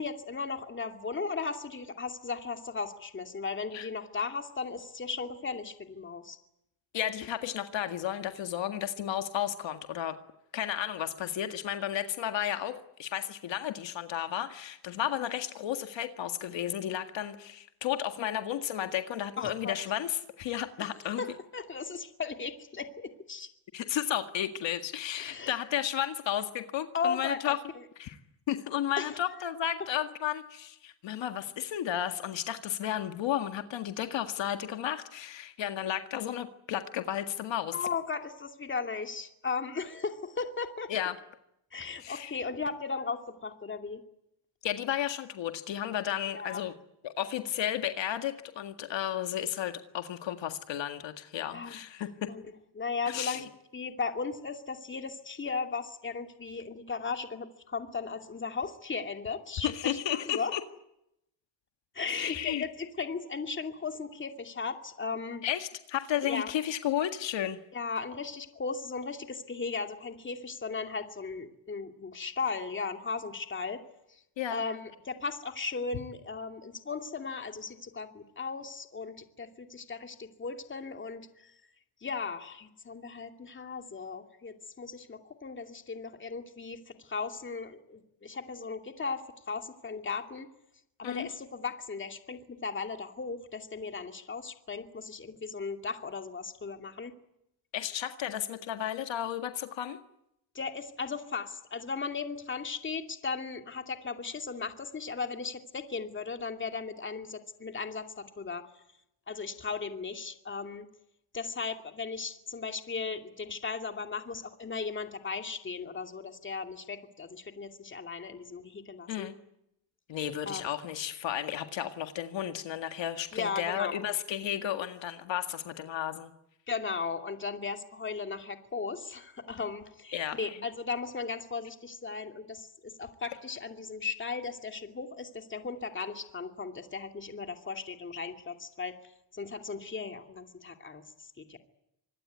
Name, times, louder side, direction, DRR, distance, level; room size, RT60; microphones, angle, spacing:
voice 1, 0.0-6.4 19.4-19.8 21.0-23.5 25.2-25.6 26.9-27.8 29.0-29.2 37.7-40.9 41.7-44.0 46.3-46.6 51.5-51.8 52.3-52.4 52.7-53.4 53.7-60.5 61.9-62.7 63.0-65.4 66.2-66.5 67.7-73.8 74.5-81.5 82.0-90.5 91.0-97.2 100.5-108.7 109.3-110.9 111.3-119.3 120.5-120.6 123.3-124.0 126.7-139.0 139.3-141.6, left 5 dB, 25° left, 6 dB, 2.5 m, -36 dB
voice 2, 6.9-10.2 10.5-21.2 23.7-27.6 28.0-28.2 28.5-37.9 40.9-41.2 42.0-42.3 44.6-46.7 47.0-52.3 53.1-53.5 59.6-60.6 62.1-62.6 65.4-67.6 74.4-74.6 91.0-91.3 97.7-100.0 119.1-119.3 120.1-126.3 130.1-130.6, left 11 dB, 65° left, 7 dB, 2.0 m, -33 dB
25.5 x 21.0 x 9.5 m, 0.79 s
cardioid pair, 130°, 47 cm